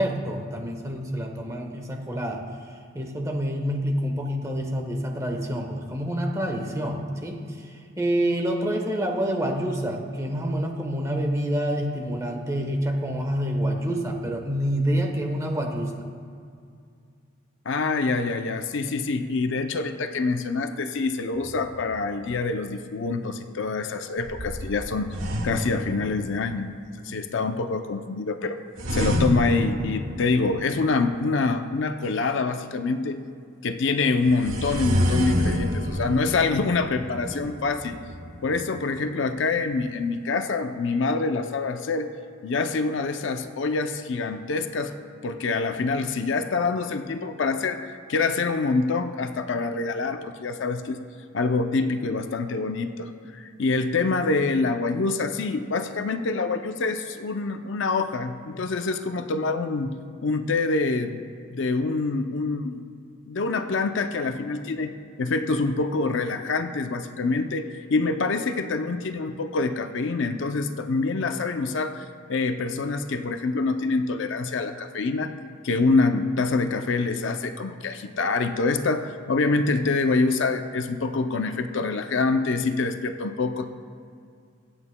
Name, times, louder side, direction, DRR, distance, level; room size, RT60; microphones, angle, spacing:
voice 1, 0.0-2.4 2.9-7.4 8.0-16.1, equal, 15° right, 2 dB, 1.0 m, -27 dB
voice 2, 17.7-25.2 25.4-26.7 27.1-28.6 28.9-33.2 33.6-38.0 38.4-42.1 42.4-44.9 45.2-47.8 48.1-51.0 51.3-60.0 60.2-61.2 61.5-62.8 63.3-64.9 65.2-72.0 72.3-75.3 75.6-83.7, left 3 dB, 65° left, 8 dB, 0.5 m, -26 dB
sound 1, 21.3-22.3 24.2-26.6 28.8-30.9 34.2-38.9, equal, 90° right, 1.3 m, -29 dB
24.0 x 8.9 x 2.2 m, 2.3 s
head